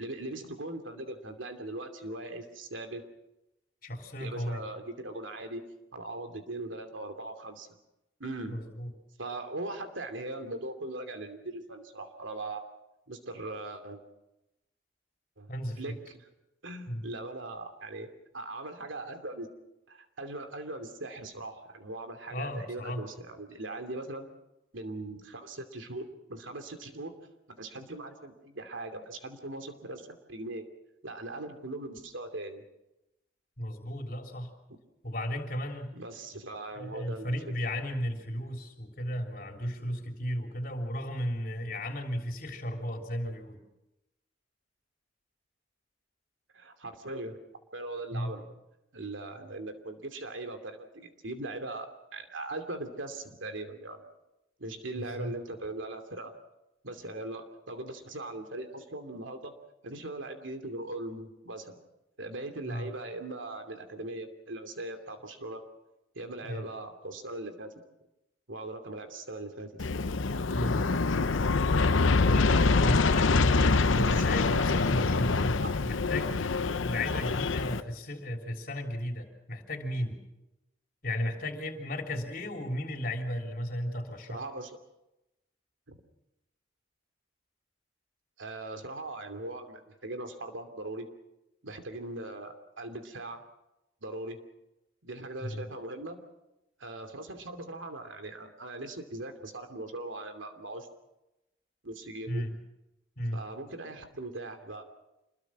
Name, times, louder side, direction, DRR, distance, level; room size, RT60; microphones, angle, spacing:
voice 1, 0.0-3.0 4.2-5.6 5.9-7.7 8.2-8.6 9.2-12.7 13.1-14.0 15.4-16.3 16.6-18.1 18.3-19.5 19.9-24.3 24.7-27.1 27.5-30.6 31.0-32.7 35.9-37.4 46.5-47.4 47.7-48.5 48.9-54.0 54.6-56.3 56.8-59.5 59.8-61.7 62.2-65.6 66.1-67.7 68.5-69.9 70.6-70.7 74.0-74.7 75.6-75.7 76.7-76.8 84.3-84.7 85.9-86.0 88.4-91.1 91.6-93.4 94.0-94.4 95.0-96.2 96.8-100.9 101.8-102.4 103.3-104.8, right 2 dB, 90° right, 7 dB, 2.8 m, -40 dB
voice 2, 3.8-4.7 8.5-8.9 15.5-16.0 16.9-17.0 22.3-23.0 33.6-34.5 35.0-36.0 36.8-43.6 48.1-48.4 55.0-55.4 62.6-62.9 66.4-66.7 70.5-70.8 72.2-76.4 76.9-80.2 81.0-84.4 95.4-95.7 102.3-102.5 103.2-103.5, left 1 dB, 45° left, 3 dB, 3.4 m, -34 dB
Aircraft, 69.8-77.8, left 3 dB, 90° left, 0.8 m, -25 dB
26.5 x 21.5 x 6.2 m, 0.93 s
head